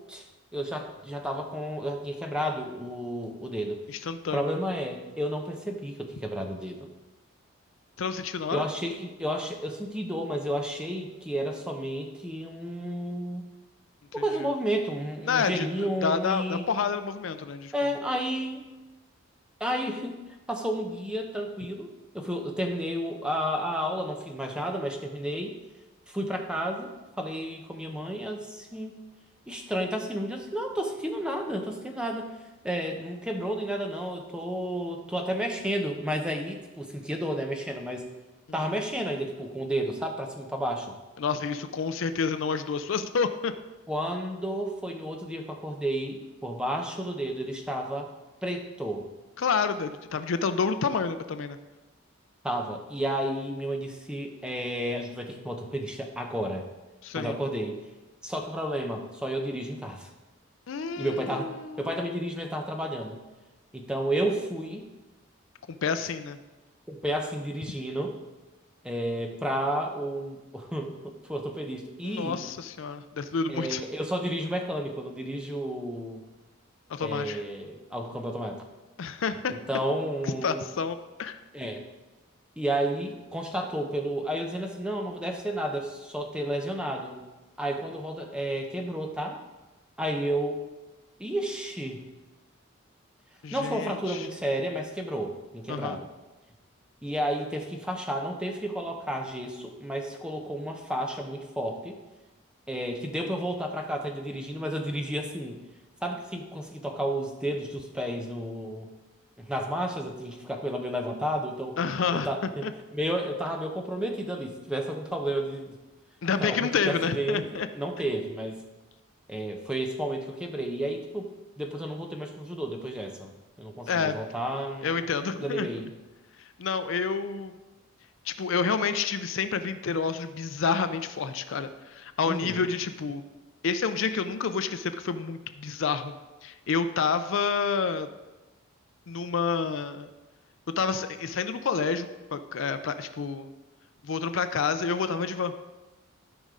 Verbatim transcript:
eu já, já tava com... Eu tinha quebrado o, o dedo. Instantâneo. O problema é, eu não percebi que eu tinha quebrado o dedo. Você não sentiu nada? Eu achei, eu achei... Eu senti dor, mas eu achei que era somente um... Uma coisa de movimento. Um, não, um é, gelinho, da, da, da porrada no movimento, né? Desculpa. É, aí... Aí passou um dia tranquilo. Eu, fui, eu terminei a, a aula, não fiz mais nada, mas terminei. Fui pra casa, falei com a minha mãe, assim... Estranho, tá sentindo muito assim, não, não tô sentindo nada, não tô sentindo nada, é, não quebrou nem nada não, eu tô, tô até mexendo, mas aí, tipo, sentia dor, né, mexendo, mas tava mexendo ainda, tipo, com o dedo, sabe, pra cima e pra baixo. Nossa, isso com certeza não ajudou a situação. Quando foi no outro dia que eu acordei, por baixo do dedo, ele estava preto. Claro, tava devia estar o dobro do tamanho também, né? Tava, e aí minha mãe disse, é, a gente vai ter que ir pro ortopedista agora, sim. Quando eu acordei. Só que o problema, só eu dirijo em casa. Hum. E meu pai, tava, meu pai também dirige, mas ele tava trabalhando. Então eu fui... Com o pé assim, né? Com o pé assim, dirigindo é, pra o, o ortopedista. E, Nossa senhora, deve ter doído muito. É, eu só dirijo mecânico, eu não dirijo... Automático. É, câmbio automático. Então... Estação. É. E aí constatou pelo... Aí eu dizendo assim, não, não deve ser nada, deve só ter lesionado. Aí quando volta, é, quebrou, tá? Aí eu... Ixi! Gente. Não foi uma fratura muito séria, mas quebrou. Me quebraram. Uhum. E aí teve que enfaixar. Não teve que colocar gesso, mas colocou uma faixa muito forte. É, que deu pra eu voltar pra cá, até dirigindo, mas eu dirigi assim. Sabe que sem conseguir tocar os dedos dos pés no... nas marchas, eu tinha que ficar com ele meio levantado. Então eu tava meio, eu tava meio comprometido ali. Se tivesse algum problema de... Ainda bem não, que não teve, né? Não teve, mas é, foi esse momento que eu quebrei. E aí, tipo, depois eu não voltei mais pro judô, depois dessa. Eu não consegui é, voltar. Eu entendo. Não, eu... Tipo, eu realmente tive sempre a vida inteira ossos bizarramente fortes, cara. Ao uhum. nível de, tipo... Esse é um dia que eu nunca vou esquecer, porque foi muito bizarro. Eu tava... Numa... Eu tava saindo do colégio, pra, pra, tipo... Voltando pra casa, e eu voltava de van.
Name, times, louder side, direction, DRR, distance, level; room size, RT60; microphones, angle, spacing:
voice 1, 0.5-3.8 4.3-6.8 8.5-13.5 14.1-16.7 17.7-18.7 19.6-20.2 20.5-25.6 26.1-26.9 27.2-29.0 29.5-32.3 32.6-38.1 38.5-40.9 43.9-48.1 48.4-49.1 52.4-56.6 57.2-57.7 58.2-60.1 61.0-61.5 61.8-63.2 63.7-64.9 66.9-68.1 68.8-72.4 73.5-76.2 77.0-78.6 79.5-80.6 81.5-81.9 82.6-87.1 87.6-89.4 90.0-90.6 91.2-92.0 93.5-96.1 97.0-102.0 102.7-105.6 106.0-108.9 109.4-111.8 112.1-112.7 112.9-115.7 116.4-118.6 119.3-121.3 121.6-123.3 123.6-125.1 125.4-125.9 132.3-132.7, right 1 dB, 5° right, 3 dB, 0.8 m, -31 dB
voice 2, 3.9-4.6 8.0-8.6 15.3-17.7 41.2-43.5 49.4-51.6 57.0-57.4 60.7-62.0 65.8-66.4 72.0-73.8 76.9-77.4 79.0-79.5 80.4-81.4 93.4-94.3 95.7-96.0 111.8-112.3 112.6-112.7 116.2-117.7 123.9-124.2 124.8-125.7 126.6-127.5 128.3-133.2 133.6-136.1 136.4-138.1 139.1-140.1 140.8-143.5 144.0-145.5, left 5 dB, 65° left, 11 dB, 0.4 m, -29 dB
12.5 x 5.3 x 3.7 m, 1.1 s
head